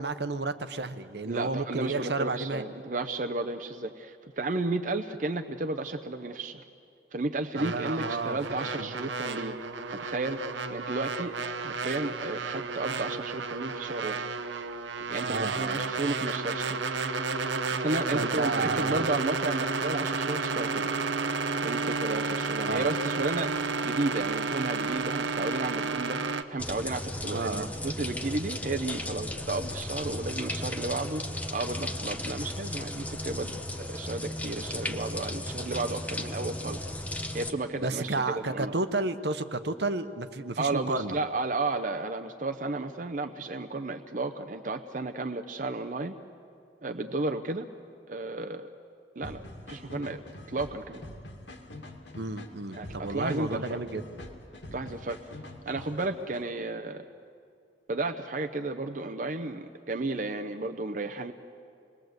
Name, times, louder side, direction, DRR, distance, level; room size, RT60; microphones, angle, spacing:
voice 1, 0.0-2.6 7.5-8.9 15.2-15.8 18.1-19.1 22.7-22.9 27.3-27.7 37.8-41.2 52.2-54.0, right 3 dB, 70° right, 10 dB, 1.0 m, -32 dB
voice 2, 1.3-6.6 7.1-9.6 9.9-14.2 15.1-16.8 17.7-20.9 21.6-36.8 37.3-38.8 40.6-46.1 46.8-47.7 48.1-48.7 49.2-49.4 49.7-50.2 50.5-51.1 52.7-53.8 54.7-55.2 55.6-57.1 57.9-61.3, right 2 dB, 45° right, 5 dB, 0.7 m, -33 dB
sound 1, 7.6-26.4, right 4 dB, 90° right, 0.9 m, -32 dB
sound 2, 26.6-37.5, left 1 dB, 10° left, 0.8 m, -35 dB
sound 3, 49.2-56.4, left 1 dB, 85° left, 2.6 m, -45 dB
27.5 x 20.5 x 8.0 m, 2.5 s
head